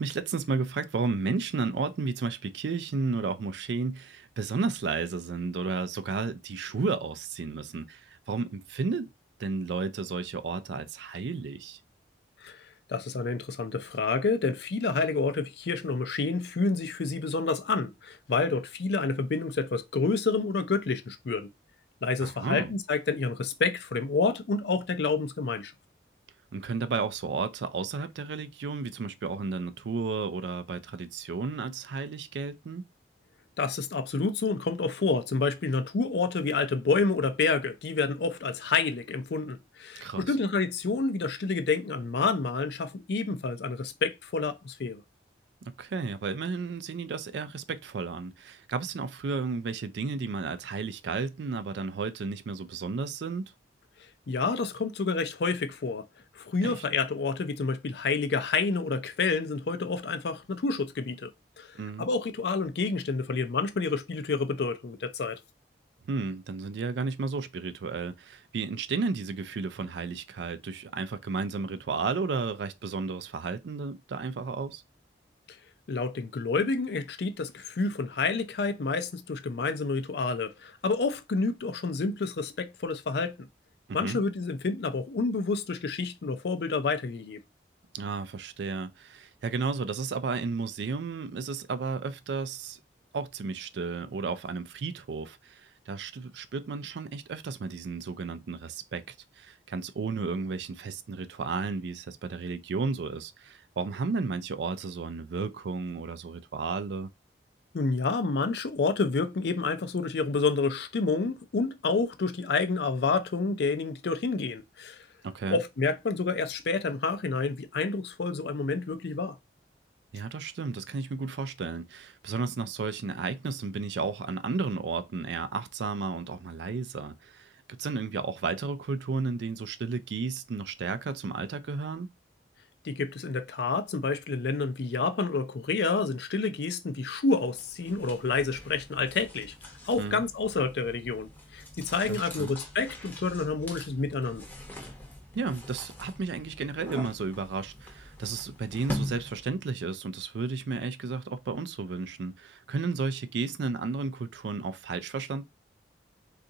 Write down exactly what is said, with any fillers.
Mich letztens mal gefragt, warum Menschen an Orten wie zum Beispiel Kirchen oder auch Moscheen besonders leise sind oder sogar die Schuhe ausziehen müssen. Warum empfinden denn Leute solche Orte als heilig? Das ist eine interessante Frage, denn viele heilige Orte wie Kirchen und Moscheen fühlen sich für sie besonders an, weil dort viele eine Verbindung zu etwas Größerem oder Göttlichem spüren. Leises Aha. Verhalten zeigt dann ihren Respekt vor dem Ort und auch der Glaubensgemeinschaft. Und können dabei auch so Orte außerhalb der Religion, wie zum Beispiel auch in der Natur oder bei Traditionen, als heilig gelten? Das ist absolut so und kommt auch vor. Zum Beispiel Naturorte wie alte Bäume oder Berge, die werden oft als heilig empfunden. Krass. Bestimmte Traditionen wie das stille Gedenken an Mahnmalen schaffen ebenfalls eine respektvolle Atmosphäre. Okay, aber immerhin sehen die das eher respektvoll an. Gab es denn auch früher irgendwelche Dinge, die mal als heilig galten, aber dann heute nicht mehr so besonders sind? Ja, das kommt sogar recht häufig vor. Früher Echt? verehrte Orte wie zum Beispiel heilige Haine oder Quellen sind heute oft einfach Naturschutzgebiete. Mhm. Aber auch Rituale und Gegenstände verlieren manchmal ihre spirituelle Bedeutung mit der Zeit. Hm, dann sind die ja gar nicht mal so spirituell. Wie entstehen denn diese Gefühle von Heiligkeit? Durch einfach gemeinsame Rituale oder reicht besonderes Verhalten da, da einfach aus? Laut den Gläubigen entsteht das Gefühl von Heiligkeit meistens durch gemeinsame Rituale, aber oft genügt auch schon simples, respektvolles Verhalten. Manchmal Mhm. wird dieses Empfinden aber auch unbewusst durch Geschichten oder Vorbilder weitergegeben. Ah, verstehe. Ja, genauso. Das ist aber in Museum ist es aber öfters auch ziemlich still oder auf einem Friedhof. Da st- spürt man schon echt öfters mal diesen sogenannten Respekt, ganz ohne irgendwelchen festen Ritualen, wie es das bei der Religion so ist. Warum haben denn manche Orte so eine Wirkung oder so Rituale? Nun ja, manche Orte wirken eben einfach so durch ihre besondere Stimmung und auch durch die eigene Erwartung derjenigen, die dorthin gehen. Okay. Oft merkt man sogar erst später im Nachhinein, wie eindrucksvoll so ein Moment wirklich war. Ja, das stimmt, das kann ich mir gut vorstellen. Besonders nach solchen Ereignissen bin ich auch an anderen Orten eher achtsamer und auch mal leiser. Gibt es denn irgendwie auch weitere Kulturen, in denen so stille Gesten noch stärker zum Alltag gehören? Die gibt es in der Tat, zum Beispiel in Ländern wie Japan oder Korea sind stille Gesten wie Schuhe ausziehen oder auch leise sprechen alltäglich, auch Hm, ganz außerhalb der Religion. Sie zeigen das einfach nur stimmt. Respekt und fördern ein harmonisches Miteinander. Ja, das hat mich eigentlich generell immer so überrascht, dass es bei denen so selbstverständlich ist und das würde ich mir ehrlich gesagt auch bei uns so wünschen. Können solche Gesten in anderen Kulturen auch falsch verstanden?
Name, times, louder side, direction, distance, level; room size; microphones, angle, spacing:
voice 1, 0.0-9.1 9.4-11.8 22.2-22.7 26.5-32.8 40.0-40.3 45.7-53.4 56.6-56.8 61.8-62.1 66.1-74.8 83.9-84.2 87.9-92.8 93.1-107.1 115.2-115.6 120.1-132.1 140.0-140.2 142.1-142.5 145.3-155.4, right 4 dB, 75° right, 0.4 m, -33 dB
voice 2, 12.9-21.5 22.0-25.7 33.6-45.0 54.3-56.0 56.4-61.3 61.6-65.4 75.9-83.5 83.9-87.4 107.7-115.0 115.5-119.4 132.8-139.5 139.9-144.4, left 4 dB, 65° left, 0.4 m, -29 dB
sound 1, 137.3-149.7, left 1 dB, 10° left, 0.7 m, -42 dB
3.8 x 2.4 x 2.7 m
head